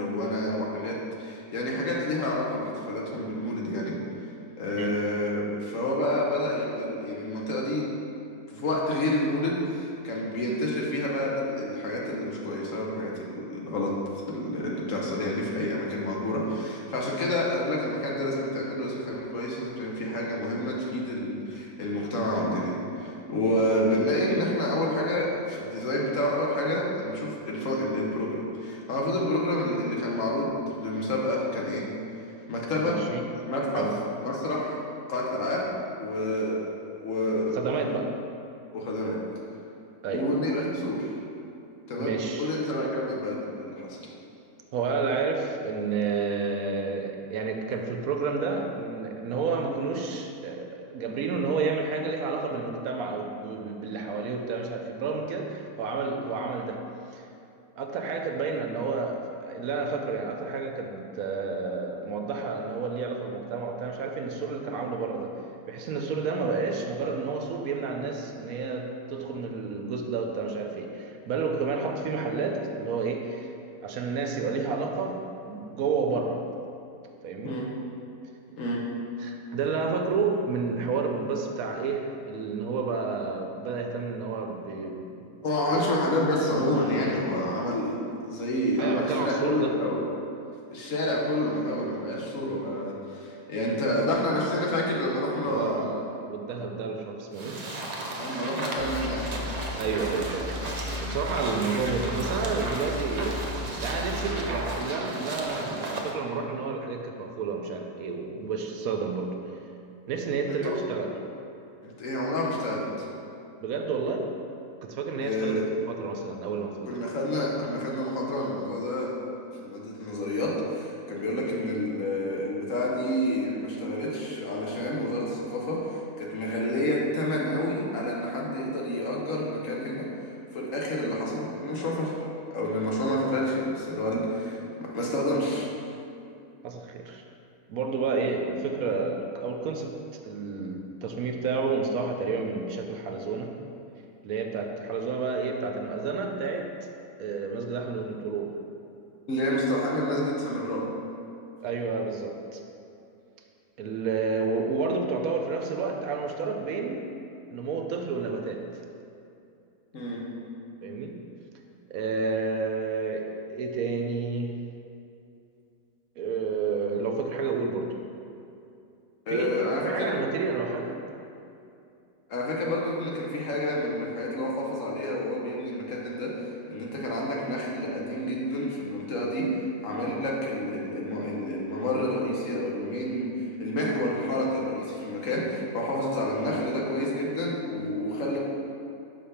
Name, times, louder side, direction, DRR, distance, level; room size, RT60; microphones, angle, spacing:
voice 1, 0.0-4.0 4.6-7.9 8.5-13.9 14.3-31.9 32.5-33.0 33.4-33.9 34.2-34.8 35.1-35.7 36.0-36.7 36.9-37.6 38.7-39.2 40.1-41.1 41.9-44.0 77.4-77.7 78.6-78.8 85.4-90.0 90.7-95.9 98.2-99.2 110.5-110.8 111.8-113.1 115.2-115.7 116.9-119.2 119.6-130.1 130.5-135.7 149.3-150.9 159.9-160.2 169.3-170.1 172.3-176.3 176.7-188.4, left 1 dB, 65° left, -3 dB, 1.2 m, -29 dB
voice 2, 32.8-33.2 33.7-34.0 37.5-38.1 40.0-40.3 42.0-42.5 44.7-56.8 57.1-57.2 57.8-65.4 65.7-73.5 73.8-76.4 77.2-77.6 79.2-85.3 85.7-85.9 88.8-89.7 95.4-97.6 99.8-100.7 101.0-109.4 110.1-111.2 113.6-114.3 114.8-115.6 115.9-116.9 136.6-137.2 137.7-139.9 140.3-143.5 144.2-146.7 147.2-148.5 151.6-152.6 153.8-157.1 157.5-158.6 160.8-161.2 161.9-164.5 166.2-168.0 169.3-169.5 169.9-171.0, right 4 dB, 75° right, 4 dB, 1.0 m, -30 dB
sound 1, 97.3-106.1, right 2 dB, 60° right, 0.4 m, -34 dB
sound 2, 98.8-104.8, left 3 dB, 40° right, 1.8 m, -37 dB
5.7 x 3.4 x 5.5 m, 2.6 s
omnidirectional pair, 1.5 m